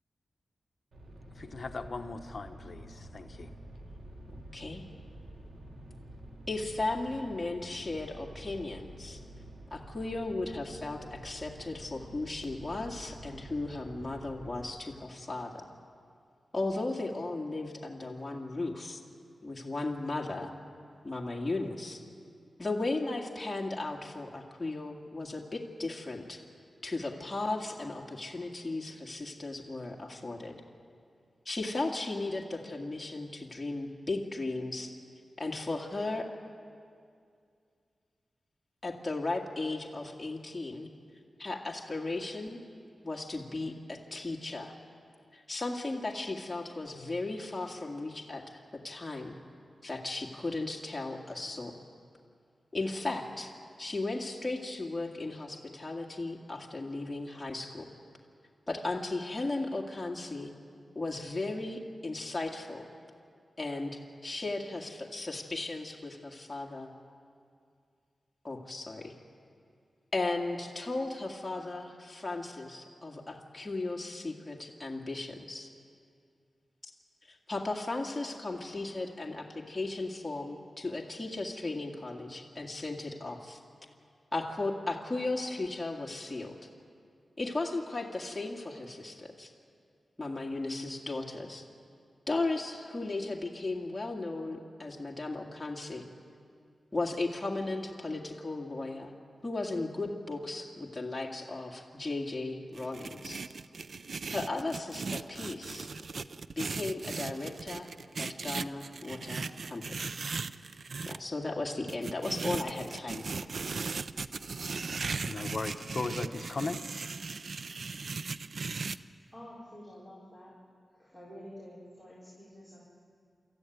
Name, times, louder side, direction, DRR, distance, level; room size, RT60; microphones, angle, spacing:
sound 1, 0.9-14.6, right 1 dB, 80° right, 3.1 m, -49 dB
voice 1, 1.4-3.5 115.3-117.1, left 3 dB, 50° left, 6 dB, 1.0 m, -38 dB
voice 2, 4.3-4.8 6.5-9.2 9.7-15.6 16.5-19.0 19.4-20.5 21.0-22.0 22.6-26.4 26.8-30.6 31.5-34.9 35.4-36.3 38.8-40.9 41.4-42.6 43.0-44.7 45.3-49.4 49.8-51.8 52.7-53.5 53.8-57.9 58.7-60.5 61.0-62.9 63.6-66.9 68.4-69.1 70.1-75.7 77.3-83.6 84.3-86.6 87.4-89.5 90.2-91.6 92.3-96.1 96.9-99.1 99.4-103.4 104.3-105.9 106.6-107.9 108.2-110.1 111.0-113.5, left 2 dB, 20° left, -1 dB, 2.0 m, -36 dB
sound 2, 102.7-111.2 111.9-119.0, right 4 dB, 60° right, 0.5 m, -38 dB
voice 3, 119.3-120.5 121.0-122.8, equal, 10° right, -7 dB, 4.8 m, -49 dB
26.0 x 14.0 x 9.4 m, 2.3 s
wide cardioid pair, 100°, 0 cm